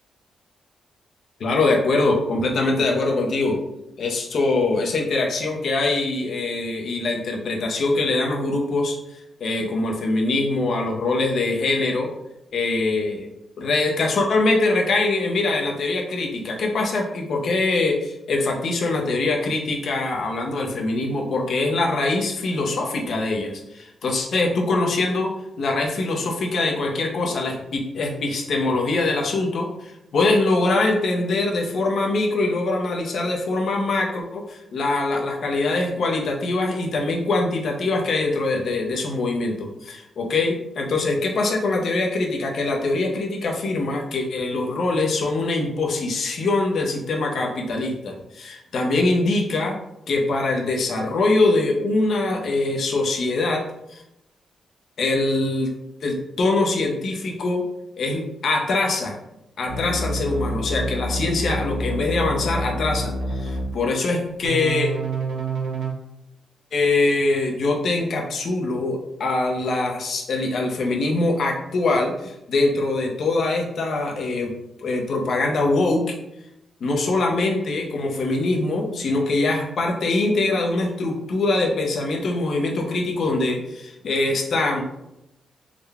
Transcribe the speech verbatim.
Claro, de acuerdo, completamente de acuerdo contigo. Esto, esa interacción que hay eh, y la interpretación que le dan los grupos eh, como el feminismo a los roles de género, eh, re- casualmente recaen en, mira, en la teoría crítica. ¿Qué pasa y por qué enfatizo en la teoría crítica hablando del feminismo? Porque es la raíz filosófica de ellas. Entonces, tú conociendo la raíz filosófica de cualquier cosa, la epi- epistemología del asunto, puedes lograr entender de forma micro y luego analizar de forma macro la- la- las calidades cualitativas y también cuantitativas que hay dentro de, de- de esos movimientos. ¿Ok? Entonces, ¿qué pasa con la teoría crítica? Que la teoría crítica afirma que eh, los roles son una imposición del sistema capitalista. También indica que para el desarrollo de una eh, sociedad, el, el tono científico es, atrasa, atrasa al ser humano. O sea que la ciencia, lo que en vez de avanzar, atrasa. Por eso es que eh, yo te encapsulo a las, el- al feminismo actual dentro de toda esta eh, eh, propaganda woke, no solamente como feminismo, sino que ya es parte íntegra de una estructura de pensamiento y movimiento crítico donde eh, están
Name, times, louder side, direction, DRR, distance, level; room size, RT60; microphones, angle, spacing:
voice 1, 1.4-3.6 4.0-8.9 9.4-12.1 12.5-13.3 13.6-25.3 25.6-49.8 50.1-53.6 53.9-54.0 55.0-55.7 56.0-57.6 58.0-59.2 59.6-64.9 66.7-74.5 74.8-76.0 76.8-84.8, left 2 dB, 55° left, 0 dB, 0.6 m, -23 dB
sound 1, 59.7-63.6 64.4-65.9, right 1 dB, 75° right, 0.7 m, -27 dB
3.7 x 2.2 x 3.4 m, 0.87 s
wide cardioid pair, 160°, 0 cm